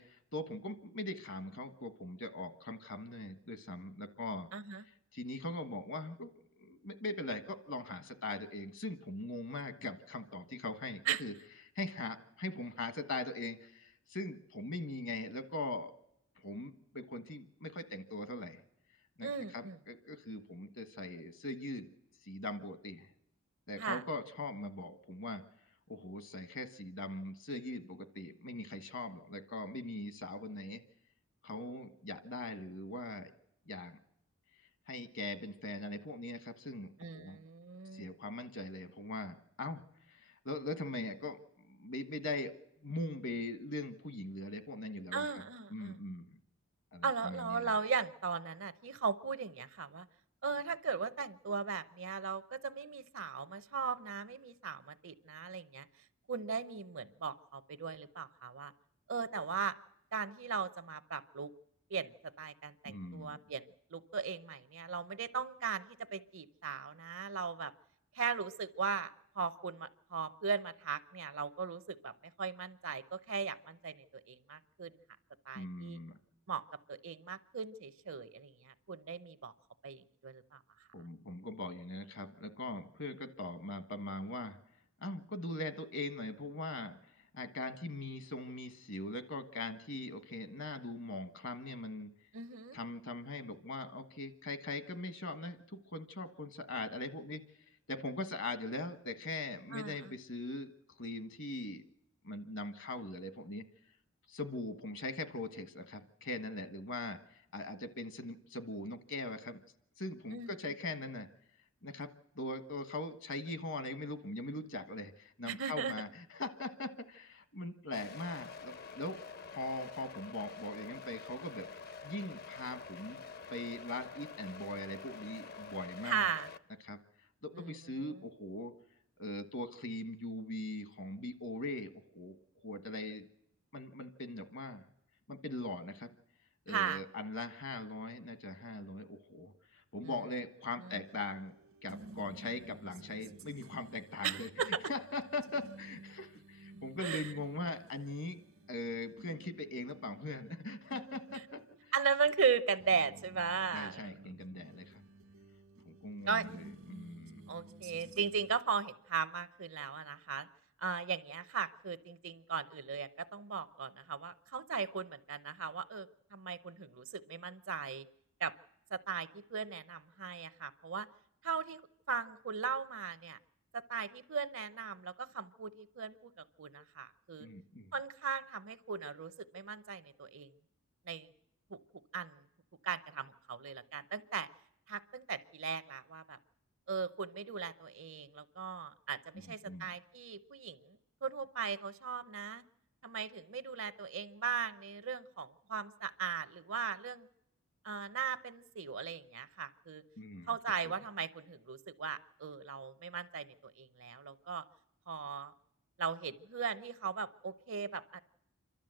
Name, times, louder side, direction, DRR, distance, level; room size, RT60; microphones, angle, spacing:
voice 1, 0.0-4.5 5.1-6.3 6.6-11.3 11.7-15.9 16.4-18.6 19.2-21.9 22.2-23.1 23.7-25.4 25.9-30.8 31.4-33.3 33.7-34.0 34.9-37.4 37.9-39.8 40.1-41.4 41.6-42.5 42.8-45.4 45.7-46.4 46.9-47.7 62.8-63.4 75.5-76.2 80.9-84.6 85.0-92.1 92.7-97.4 97.9-100.7 101.0-101.8 102.2-103.6 104.3-109.6 110.0-111.3 111.8-112.1 112.3-119.2 119.5-121.7 122.0-123.2 123.5-126.3 126.8-127.0 127.4-128.7 129.2-133.3 133.7-134.9 135.3-136.1 136.7-141.5 141.8-144.5 144.9-148.4 148.7-151.9 153.7-155.0 155.8-157.5 177.4-177.9 189.3-189.9 200.2-200.5 200.8-200.9, left 2 dB, 65° left, 10 dB, 1.4 m, -41 dB
voice 2, 4.5-4.8 11.1-11.2 19.2-19.8 23.8-24.0 37.0-38.1 45.1-46.0 47.0-50.1 50.4-55.9 56.3-58.7 59.1-59.7 60.1-61.5 61.9-63.6 63.9-67.7 68.1-75.0 75.5-76.0 76.5-76.6 76.9-79.5 79.8-80.6 92.3-92.8 99.7-100.1 110.3-110.5 115.5-115.9 126.0-126.5 127.5-127.8 128.1-128.2 136.7-137.0 140.8-141.0 144.2-144.7 147.0-147.3 151.9-154.1 156.3-156.5 157.5-160.5 160.8-168.1 168.4-168.5 168.9-171.1 171.4-171.8 172.1-173.4 173.7-176.3 176.6-177.5 177.9-180.5 181.1-181.3 181.7-181.8 182.1-182.4 182.8-184.5 184.9-186.4 186.9-192.6 193.0-197.3 197.8-200.0 200.5-204.6 205.1-205.5 206.0-208.2, right 6 dB, 65° right, 14 dB, 0.8 m, -37 dB
sound 1, 117.9-126.6, left 5 dB, 50° left, 0.7 m, -48 dB
sound 2, 141.0-158.6, right 2 dB, 80° right, 1.5 m, -55 dB
28.0 x 12.5 x 7.8 m, 0.79 s
head